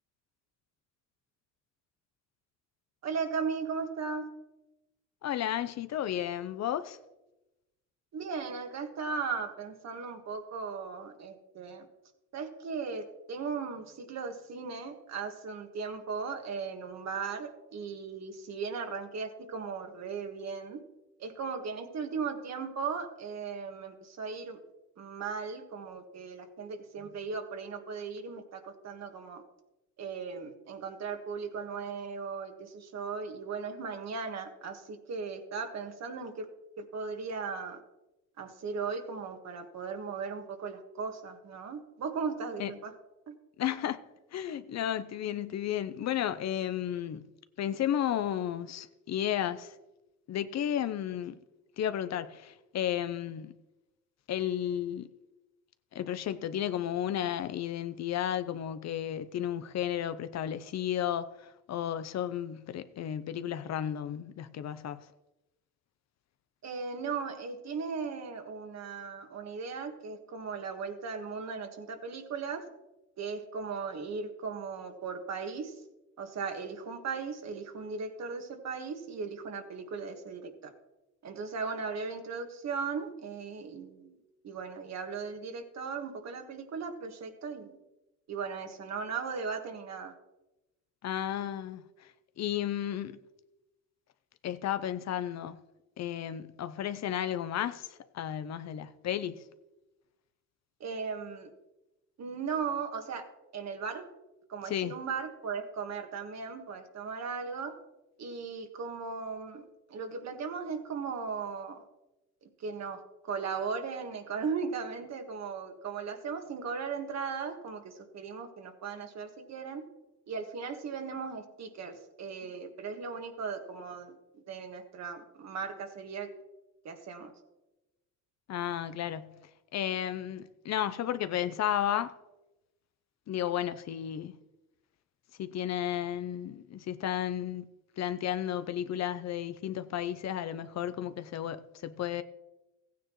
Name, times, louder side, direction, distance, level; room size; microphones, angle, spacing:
voice 1, 3.0-4.3 8.1-11.9 12.3-20.8 21.2-24.6 25.0-29.4 30.0-36.5 36.8-37.8 38.4-42.9 43.3-43.4 66.6-72.7 73.2-75.8 76.2-80.7 81.2-84.2 84.4-87.8 88.3-90.1 100.8-101.5 102.2-104.1 104.5-107.7 108.2-111.8 112.4-119.8 120.3-124.2 124.5-126.3 126.8-127.3, right 5 dB, 60° right, 1.7 m, -37 dB
voice 2, 5.2-7.0 42.6-42.7 43.6-44.0 44.3-47.3 47.6-49.7 50.3-51.4 51.8-53.5 54.3-55.1 55.9-65.1 91.0-92.1 92.4-93.2 94.4-95.6 96.0-99.4 104.7-104.9 128.5-132.1 133.3-134.3 135.4-137.6 138.0-142.2, left 10 dB, 60° left, 0.7 m, -33 dB
15.0 x 9.4 x 3.1 m
cardioid pair, 90°, 30 cm